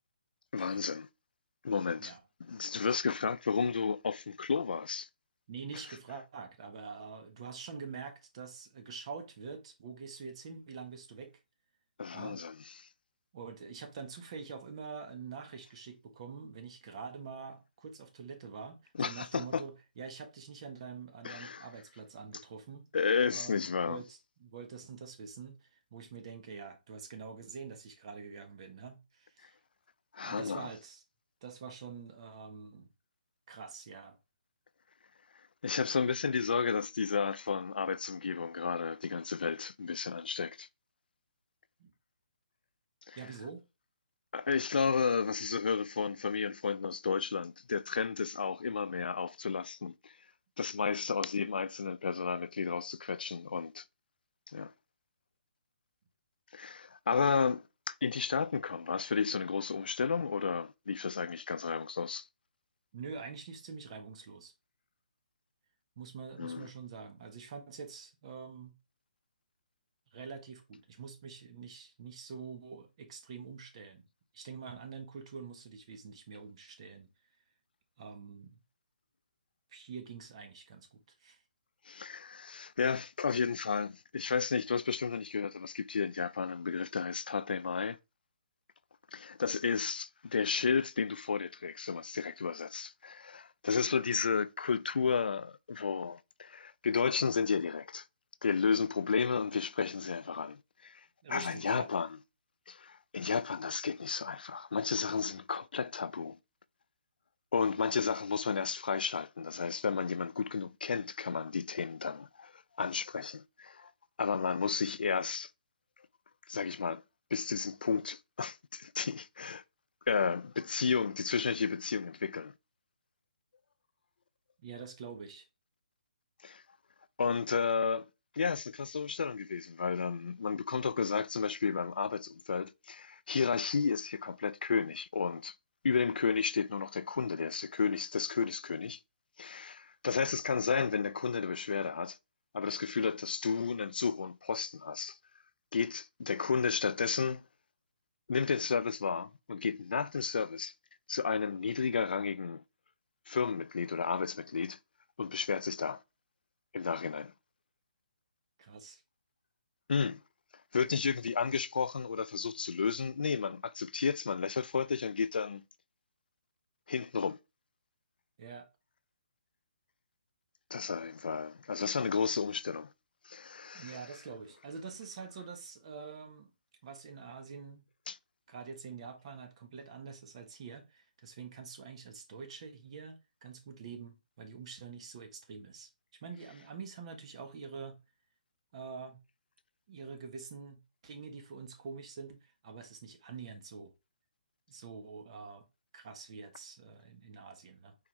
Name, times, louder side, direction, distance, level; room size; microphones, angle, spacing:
voice 1, 0.5-1.1 1.6-2.1 2.4-5.1 12.0-12.9 19.0-19.6 21.2-21.7 22.9-24.0 30.1-30.7 35.6-40.7 43.1-43.2 44.3-50.1 50.6-53.8 54.5-54.7 56.5-62.2 66.4-66.7 81.9-88.0 89.1-98.0 98.4-101.0 101.3-102.1 102.7-106.4 107.5-112.5 112.8-113.9 114.2-115.5 116.5-117.0 117.3-119.6 120.1-122.5 126.4-126.6 127.2-128.1 128.3-135.5 135.8-139.0 139.4-142.2 142.5-145.2 145.7-147.4 148.3-150.7 151.1-152.6 153.3-154.8 155.2-156.0 156.7-157.3 159.9-160.2 160.7-165.6 166.9-167.4 170.7-172.9 173.3-174.0 178.1-178.2, left 5 dB, 80° left, 0.4 m, -32 dB
voice 2, 5.5-11.4 12.1-12.4 13.3-22.8 23.3-29.6 30.2-31.0 31.4-32.9 33.5-34.2 41.8-41.9 43.1-43.6 62.9-64.5 66.0-68.8 70.1-74.0 74.3-77.1 78.0-78.6 79.7-81.4 101.2-101.9 124.6-125.4 158.6-159.0 168.4-168.7 173.7-176.5 176.8-177.9 178.5-185.9 186.2-188.0 188.7-189.2 189.9-193.9 194.7-195.7 195.9-197.9, right 5 dB, 40° right, 1.0 m, -46 dB
4.7 x 3.5 x 3.1 m
hypercardioid pair, 160°, 5 cm